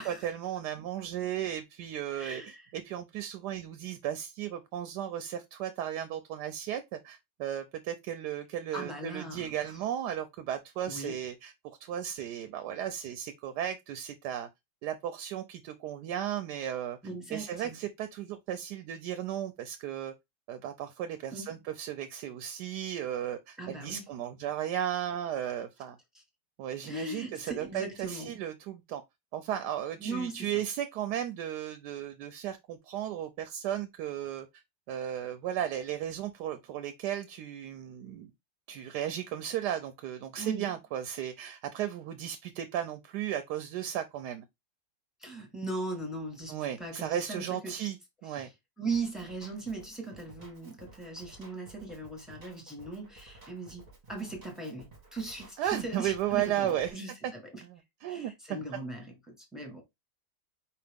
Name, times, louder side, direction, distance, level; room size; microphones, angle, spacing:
voice 1, 0.0-2.4 2.7-14.5 14.8-17.0 17.3-20.1 20.5-26.0 26.6-29.0 29.3-34.5 34.9-38.3 38.7-44.5 46.5-48.0 48.2-48.5 55.6-57.3 57.6-58.6, right 10 dB, 70° right, 1.1 m, -35 dB
voice 2, 2.1-2.6 8.7-9.8 10.9-11.2 17.0-17.8 21.3-21.6 23.6-24.1 26.1-26.2 26.8-28.4 30.0-30.5 40.4-40.7 45.2-47.9 48.2-48.5 48.8-57.6 58.1-59.8, right 3 dB, ahead, 1.1 m, -39 dB
Drum kit, 48.9-56.9, right 2 dB, 25° right, 1.0 m, -54 dB
4.8 x 2.9 x 3.4 m
omnidirectional pair, 2.0 m